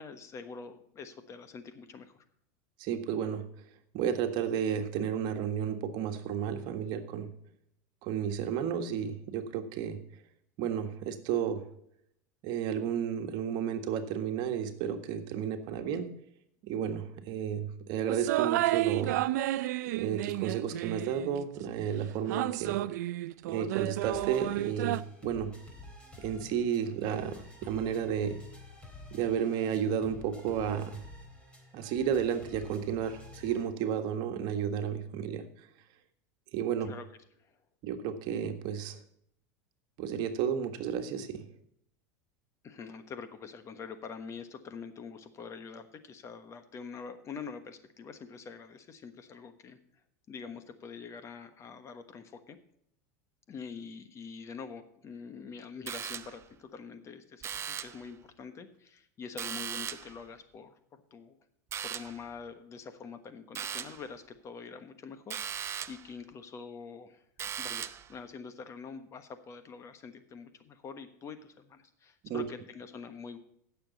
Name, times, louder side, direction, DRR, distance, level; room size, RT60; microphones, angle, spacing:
voice 1, 0.0-2.2 36.8-37.0 37.5-37.6 42.6-49.8 50.3-52.6 53.5-61.4 61.8-67.2 67.6-73.4, left 5 dB, 35° left, 10 dB, 1.3 m, -45 dB
voice 2, 2.8-3.5 3.9-7.3 8.0-10.0 10.6-11.6 12.4-16.1 16.6-19.3 20.0-22.8 23.5-25.5 26.2-28.4 29.1-31.0 31.7-35.5 36.5-36.9 37.8-39.0 40.0-41.4 72.2-72.5, right 8 dB, 55° right, 7 dB, 1.6 m, -32 dB
sound 1, 18.1-21.4 22.3-25.0, right 16 dB, 80° right, 0.5 m, -31 dB
sound 2, 24.0-33.6, left 2 dB, 10° left, 3.6 m, -50 dB
sound 3, 55.9-56.5 57.4-58.1 59.4-60.2 61.7-62.3 63.6-64.1 65.3-66.1 67.4-68.1, right 9 dB, 30° right, 0.7 m, -38 dB
16.5 x 7.0 x 4.1 m, 0.72 s
supercardioid pair, 115°, 9 cm